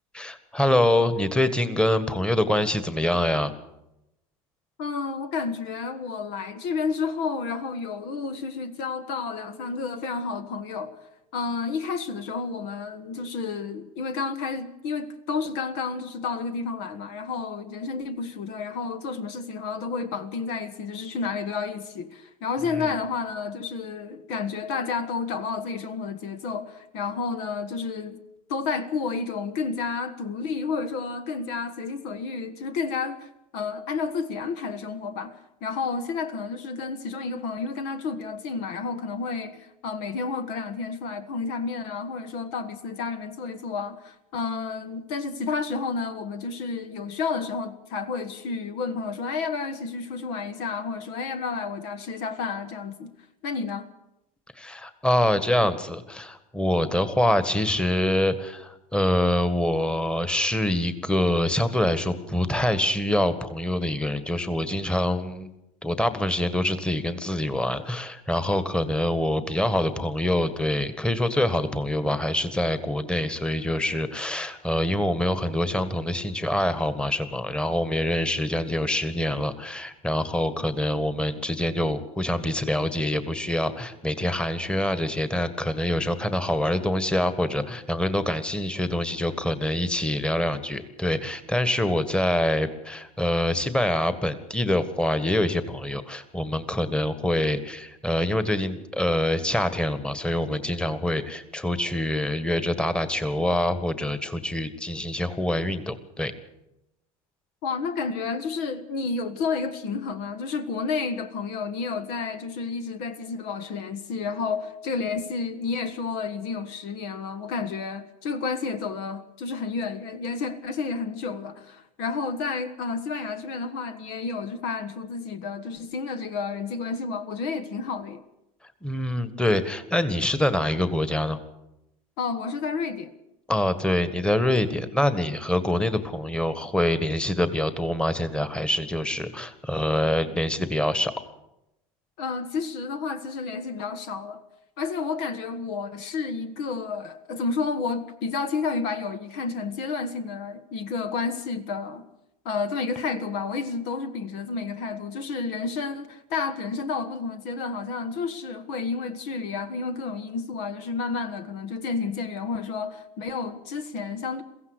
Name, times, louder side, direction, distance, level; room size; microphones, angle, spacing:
voice 1, 0.1-3.5 22.7-22.9 54.6-65.5 65.8-106.3 128.8-131.4 133.5-141.1, left 1 dB, 5° left, 1.7 m, -25 dB
voice 2, 4.8-11.0 11.3-28.2 28.5-53.1 53.4-53.9 107.6-128.2 132.2-133.1 142.2-144.4 144.8-152.1 152.4-164.4, left 4 dB, 55° left, 1.5 m, -31 dB
22.5 x 15.5 x 8.1 m
hypercardioid pair, 85°, 19 cm